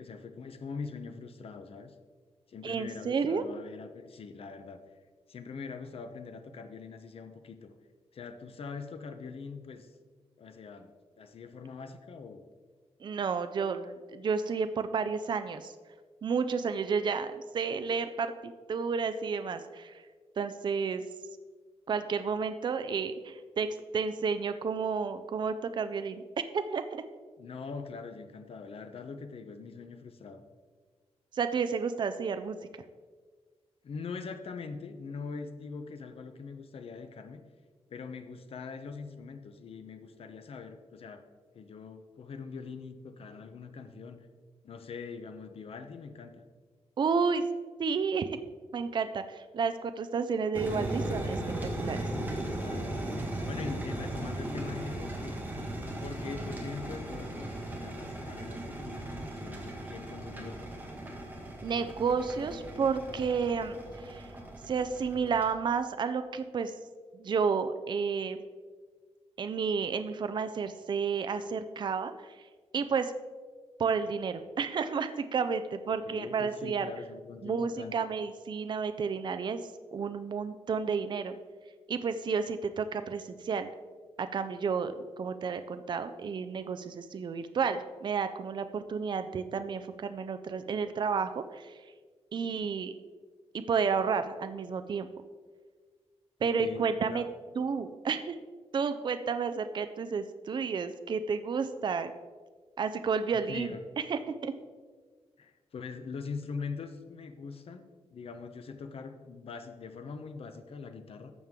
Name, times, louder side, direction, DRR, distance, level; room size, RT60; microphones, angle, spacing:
voice 1, 0.0-1.9 2.5-4.8 5.3-7.7 8.1-10.0 10.4-10.9 11.2-12.5 27.4-30.4 33.8-37.4 37.9-41.2 41.5-44.3 44.6-46.4 52.4-53.0 53.4-55.4 56.0-60.8 75.9-77.9 96.4-97.2 103.5-103.8 105.4-111.3, left 5 dB, 60° left, 8 dB, 0.8 m, -43 dB
voice 2, 2.6-3.4 13.0-15.7 16.2-20.0 20.4-21.0 21.9-23.7 23.9-26.2 26.5-27.0 31.3-32.6 47.0-47.4 47.8-48.4 48.7-51.4 51.8-52.0 61.6-64.3 64.6-66.7 67.1-68.4 69.4-72.4 72.7-73.1 73.8-76.9 77.4-81.4 81.9-83.7 84.2-91.7 92.3-92.9 93.5-95.1 96.4-97.2 97.6-98.4 98.7-102.1 102.8-103.8 104.1-104.5, right 5 dB, 45° right, 10 dB, 0.4 m, -31 dB
sound 1, 50.5-65.5, right 1 dB, 15° right, 1.7 m, -37 dB
12.0 x 7.3 x 3.7 m, 1.5 s
wide cardioid pair, 160°, 11 cm